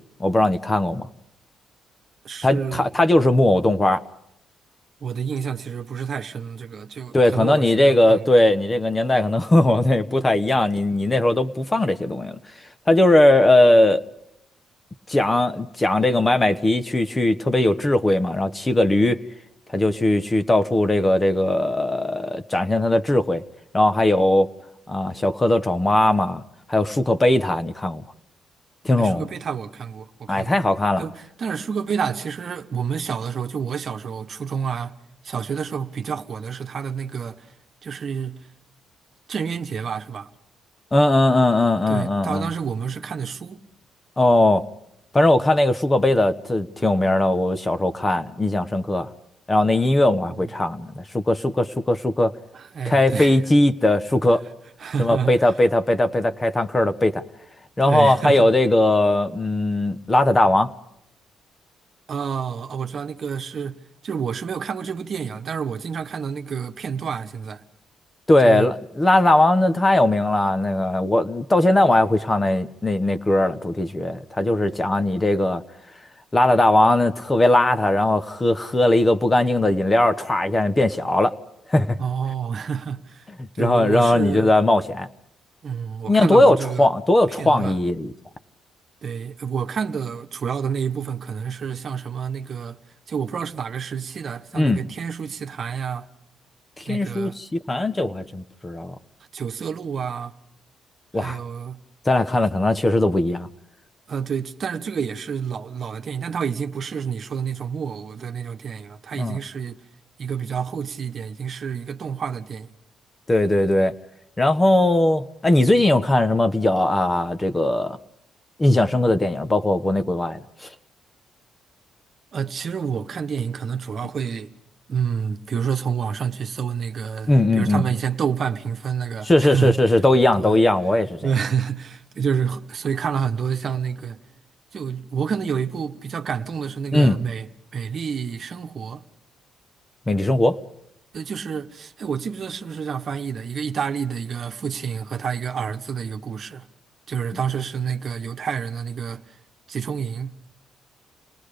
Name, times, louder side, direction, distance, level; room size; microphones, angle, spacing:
voice 1, 0.2-1.1 2.4-4.0 7.1-12.4 12.9-14.0 15.1-19.2 19.7-23.4 23.7-24.5 24.9-26.4 26.7-28.0 28.8-29.3 30.3-31.1 40.9-42.5 44.2-44.6 45.1-49.1 49.5-52.3 52.8-54.4 55.0-57.2 57.8-60.7 68.3-75.6 76.3-81.3 81.7-82.0 83.4-85.1 86.1-88.1 94.5-94.8 96.8-99.0 101.1-101.4 102.0-103.5 109.2-109.4 113.3-113.9 114.4-118.0 118.6-120.7 127.3-127.8 129.3-131.2 136.9-137.2 140.1-140.6, left 1 dB, 20° left, 1.1 m, -19 dB
voice 2, 2.2-2.9 5.0-8.3 29.0-30.7 31.0-35.0 35.2-37.5 37.8-38.5 39.3-40.3 41.9-43.6 50.4-50.5 52.5-53.4 54.8-55.4 57.8-58.5 62.1-67.6 68.4-68.7 82.0-83.3 83.5-84.5 85.6-86.9 87.3-87.8 89.0-92.8 93.1-96.1 96.9-97.4 99.3-100.3 101.1-101.8 104.1-109.8 110.2-112.7 122.3-124.5 124.9-129.9 130.4-130.6 131.2-134.2 134.7-139.0 141.1-146.7 147.1-149.4 149.7-150.4, right 7 dB, 50° right, 1.2 m, -28 dB
29.5 x 19.0 x 5.1 m
cardioid pair, 90°, 0 cm